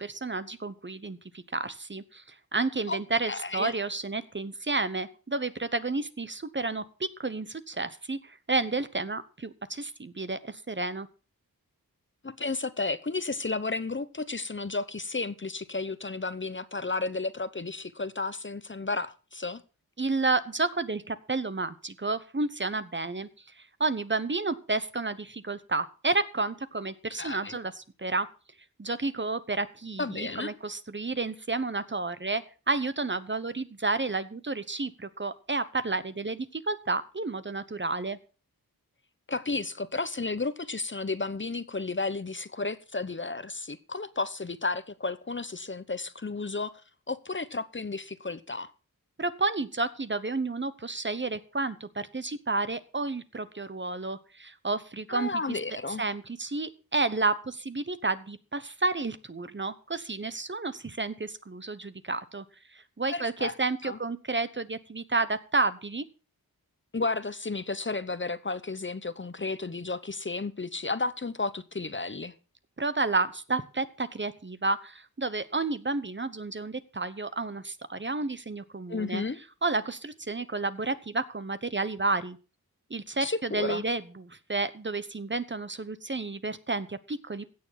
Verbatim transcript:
personaggi con cui identificarsi. Anche inventare Okay. storie o scenette insieme, dove i protagonisti superano piccoli insuccessi, rende il tema più accessibile e sereno. Ma pensa te, quindi se si lavora in gruppo ci sono giochi semplici che aiutano i bambini a parlare delle proprie difficoltà senza imbarazzo? Il gioco del cappello magico funziona bene. Ogni bambino pesca una difficoltà e racconta come il personaggio Ok, la supera. Giochi va cooperativi, come bene. costruire insieme una torre, aiutano a valorizzare l'aiuto reciproco e a parlare delle difficoltà in modo naturale. Capisco, però se nel gruppo ci sono dei bambini con livelli di sicurezza diversi, come posso evitare che qualcuno si senta escluso oppure troppo in difficoltà? Proponi giochi dove ognuno può scegliere quanto partecipare o il proprio ruolo. Offri Ah, compiti se- vero. semplici e la possibilità di passare il turno, così nessuno si sente escluso o giudicato. Vuoi qualche Perfetto. esempio concreto di attività adattabili? Guarda, sì, mi piacerebbe avere qualche esempio concreto di giochi semplici, adatti un po' a tutti i livelli. Prova la staffetta creativa, dove ogni bambino aggiunge un dettaglio a una storia, un disegno comune, Mhm. o la costruzione collaborativa con materiali vari. Il cerchio delle Sicuro. idee buffe, dove si inventano soluzioni divertenti a piccoli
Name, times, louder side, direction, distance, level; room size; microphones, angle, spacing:
voice 1, 0.0-2.2 2.5-11.1 20.0-23.3 23.6-28.3 28.8-38.2 49.2-55.3 56.0-62.4 62.7-66.0 72.8-79.2 79.6-82.4 82.9-87.5, right 3 dB, 30° right, 0.9 m, -31 dB
voice 2, 3.3-3.7 12.2-19.6 27.2-27.6 30.0-30.5 39.3-46.8 47.1-48.7 55.1-56.0 63.1-63.5 63.8-64.0 66.9-72.3 78.9-79.4 83.2-83.8, left 3 dB, 35° left, 0.8 m, -33 dB
16.0 x 7.0 x 5.8 m
wide cardioid pair, 80°, 36 cm